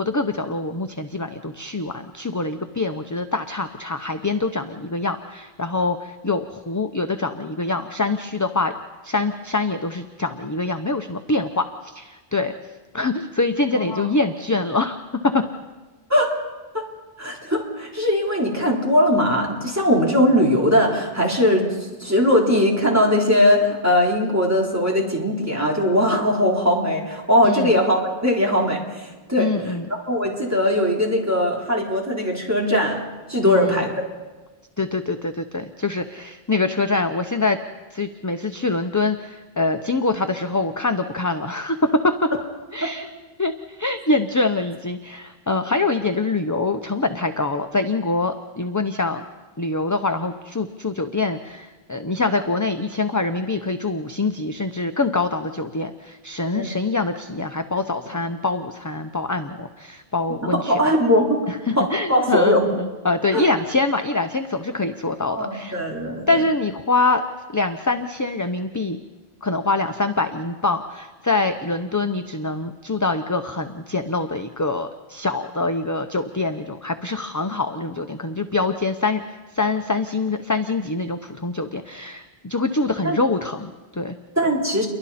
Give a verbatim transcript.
我的各个角落我目前基本上也都去完，去过了一个遍，我觉得大差不差，海边都长得一个样，然后有湖有的长得一个样，山区的话山山也都是长得一个样，没有什么变化，对，所以渐渐的也就厌倦了。你看多了嘛？像我们这种旅游的，还是直落地看到那些呃英国的所谓的景点啊，就哇好好美，哇这个也好美，那个也好美。对，嗯然后我记得有一个那个哈利波特那个车站，巨多人排队。嗯，对对对对对对，就是那个车站，我现在就每次去伦敦，呃，经过它的时候，我看都不看了，厌倦了已经。呃，还有一点就是旅游成本太高了，在英国，如果你想旅游的话，然后住住酒店，呃，你想在国内一千块人民币可以住五星级甚至更高档的酒店，神神一样的体验，还包早餐、包午餐、包按摩、包温泉，按摩，包所有。呃，对，一两千嘛，一两千总是可以做到的。对对对。但是你花两三千人民币，可能花两三百英镑。在伦敦，你只能住到一个很简陋的一个小的一个酒店，那种还不是很好的那种酒店，可能就是标间三三三星三星级那种普通酒店，你就会住得很肉疼，对。但其实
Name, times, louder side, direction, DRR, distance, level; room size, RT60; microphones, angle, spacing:
voice 1, 0.0-8.7 9.0-12.5 12.9-15.0 15.2-15.5 27.4-27.7 29.4-29.9 33.4-33.8 34.8-37.6 37.9-42.3 42.7-43.1 43.4-43.5 43.8-49.2 49.6-60.8 61.5-65.8 66.3-67.2 67.5-69.0 69.4-84.2, left 3 dB, 20° left, 7 dB, 0.7 m, -24 dB
voice 2, 13.7-14.1 16.1-16.4 16.7-16.9 17.2-21.7 22.0-29.8 30.1-33.0 33.3-33.9 56.5-56.7 58.1-58.2 60.4-61.5 61.8-62.6 63.3-63.5 65.3-66.4 83.0-83.2 84.4-84.9, left 1 dB, 15° right, -2 dB, 3.9 m, -20 dB
29.5 x 23.0 x 4.3 m, 1.2 s
omnidirectional pair, 1.0 m